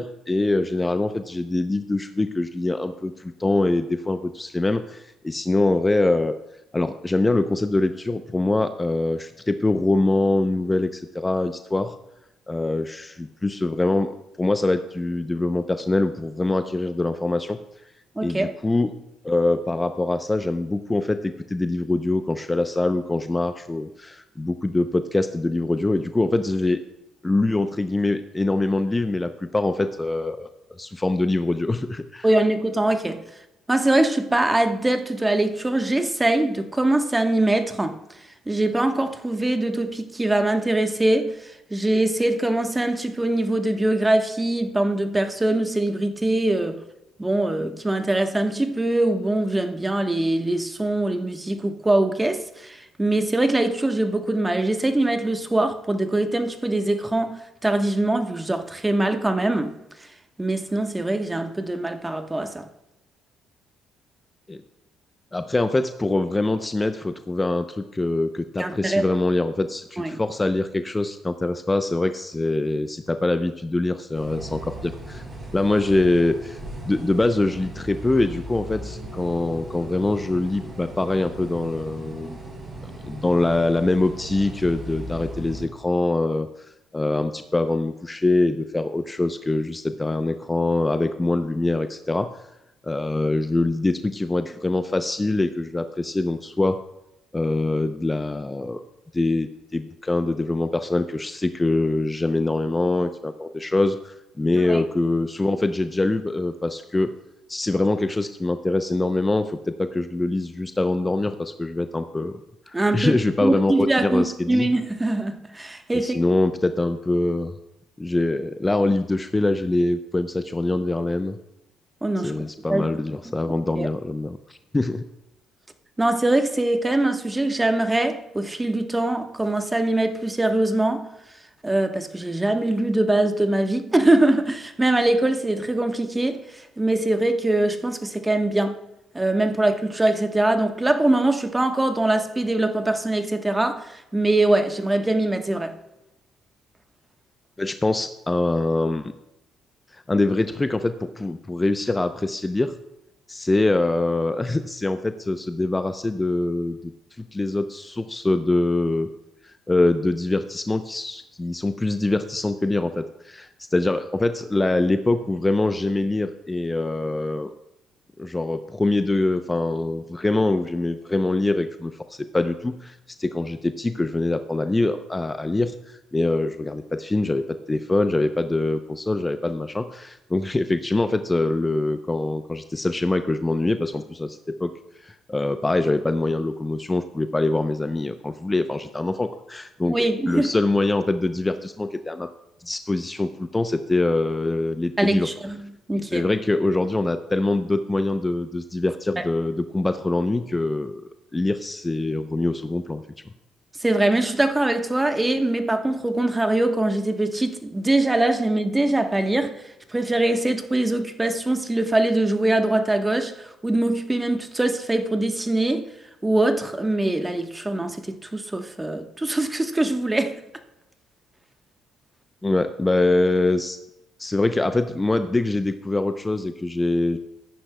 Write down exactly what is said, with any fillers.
et heu, généralement, en fait, j'ai des livres de chevet que je lis un peu tout le temps et des fois un peu tous les mêmes et sinon, en vrai, heu, alors j'aime bien le concept de lecture. Pour moi, heu, je suis très peu roman, nouvelle et cetera, histoire. Heu, je suis plus vraiment pour moi, ça va être du développement personnel ou pour vraiment acquérir de l'information et du OK. coup, heu, par rapport à ça, j'aime beaucoup, en fait, écouter des livres audio quand je suis à la salle ou quand je marche ou beaucoup de podcasts et de livres audio et du coup, en fait, j'ai lu entre guillemets «énormément de livres», mais la plupart en fait euh, sous forme de livres audio. Oui, en écoutant, ok. Moi, c'est vrai que je suis pas adepte de la lecture. J'essaye de commencer à m'y mettre. J'ai pas encore trouvé de topic qui va m'intéresser. J'ai essayé de commencer un petit peu au niveau de biographie, par exemple de personnes ou célébrités, euh, bon, euh, qui m'intéressent un petit peu, ou bon, j'aime bien les, les sons, les musiques ou quoi ou qu'est-ce. Mais c'est vrai que la lecture, j'ai beaucoup de mal. J'essaye de m'y mettre le soir pour déconnecter un petit peu des écrans tardivement, vu que je dors très mal quand même. Mais sinon, c'est vrai que j'ai un peu de mal par rapport à ça. Et après, en fait, pour vraiment t'y mettre, faut trouver un truc que, que tu C'est apprécies intéressant. vraiment lire. En fait, si tu te Oui. forces à lire quelque chose qui t'intéresse pas, c'est vrai que c'est si t'as pas l'habitude de lire, c'est c'est encore pire. Là, moi, j'ai de, de base, je lis très peu et du coup, en fait, quand, quand vraiment je lis, bah, pareil, un peu dans le, dans la, la même optique de d'arrêter les écrans euh, euh, un petit peu avant de me coucher et de faire autre chose que juste être derrière un écran avec moins de lumière, et cetera. Euh, je lis des trucs qui vont être vraiment faciles et que je vais apprécier, donc soit euh, de la, des, des bouquins de développement personnel que je sais que j'aime énormément, qui m'apportent des choses, mais euh, Oui. que souvent en fait j'ai déjà lu euh, parce que si c'est vraiment quelque chose qui m'intéresse énormément, il faut peut-être pas que je le lise juste avant de dormir parce que je vais être un peu, Un peu je vais pas vraiment motivé à retenir euh, ce qui est dit. continuer. Et Effectivement. sinon, peut-être un peu. J'ai... Là, en livre de chevet, là, j'ai les poèmes saturniens de Verlaine. Oh non, je C'est c'est pas mal de dire ça avant de connais. dormir, j'aime bien. Non, c'est vrai que c'est quand même un sujet que j'aimerais, au fil du temps, commencer à m'y mettre plus sérieusement, euh, parce que j'ai jamais lu de base de ma vie. Même à l'école, c'était très compliqué, mais c'est vrai que je pense que c'est quand même bien, euh, même pour la culture, et cetera. Donc là, pour le moment, je suis pas encore dans l'aspect développement personnel, et cetera. Mais ouais, j'aimerais bien m'y mettre, c'est vrai. En fait, je pense un, un des vrais trucs en fait pour, pour, pour réussir à apprécier lire, c'est euh, c'est en fait se débarrasser de, de toutes les autres sources de, euh, de divertissement qui, s- qui sont plus divertissantes que lire en fait. C'est-à-dire en fait la- l'époque où vraiment j'aimais lire et euh, genre premier de, enfin vraiment où j'aimais vraiment lire et que je me forçais pas du tout, c'était quand j'étais petit que je venais d'apprendre à lire, à, à lire, mais euh, je regardais pas de films, j'avais pas de téléphone, j'avais pas de console, j'avais pas de machin. Donc effectivement en fait euh, le, quand, quand j'étais seul chez moi et que je m'ennuyais, parce qu'en plus à cette époque euh, pareil, j'avais pas de moyens de locomotion, je pouvais pas aller voir mes amis euh, quand je voulais, enfin j'étais un enfant quoi. Donc Oui, le seul moyen en fait de divertissement qui était à ma disposition tout le temps, c'était euh, les, la les livres. lecture. Ok. C'est vrai qu'aujourd'hui, on a tellement d'autres moyens de, de se divertir, Ouais. de, de combattre l'ennui, que lire, c'est remis au second plan, effectivement. C'est vrai, mais je suis d'accord avec toi. Et mais par contre, au contrario, quand j'étais petite, déjà là, je n'aimais déjà pas lire. Je préférais essayer de trouver des occupations s'il le fallait de jouer à droite à gauche ou de m'occuper même toute seule s'il fallait pour dessiner ou autre. Mais la lecture, non, c'était tout sauf euh, tout sauf que ce que je voulais. Ouais, bah, c'est c'est vrai qu'en fait, moi, dès que j'ai découvert autre chose et que j'ai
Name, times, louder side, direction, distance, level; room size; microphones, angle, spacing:
voice 1, 0.0-6.3 6.7-11.9 12.5-17.6 18.2-18.9 19.2-26.8 27.2-30.5 30.8-32.3 64.5-64.6 65.3-75.2 75.5-76.6 76.8-82.4 83.0-86.5 86.9-92.3 92.8-96.8 97.3-98.8 99.1-107.1 107.5-112.4 112.7-114.7 115.9-117.5 118.0-121.4 122.2-125.0 147.6-149.1 149.9-152.7 153.3-156.9 157.2-159.1 159.7-167.5 168.2-184.7 185.0-192.3 192.6-195.3 196.0-203.0 222.4-223.8 224.2-227.2, left 2 dB, 20° left, 0.6 m, -24 dB
voice 2, 18.2-18.5 32.2-33.2 33.7-38.0 38.5-41.4 41.7-46.8 47.2-57.4 57.6-59.7 60.4-62.7 68.6-69.1 70.0-70.2 104.7-104.8 112.7-116.2 122.0-122.4 122.7-122.9 123.2-123.3 123.7-123.9 126.0-131.1 131.6-136.4 136.8-138.8 139.1-145.8 189.9-190.5 195.0-196.2 199.2-199.3 203.8-209.6 209.9-215.9 216.2-220.4, right 1 dB, 15° right, 1.1 m, -22 dB
sound 1, 74.1-85.7, right 1 dB, 35° right, 4.0 m, -37 dB
14.5 x 10.0 x 2.2 m
hypercardioid pair, 50°, 0 cm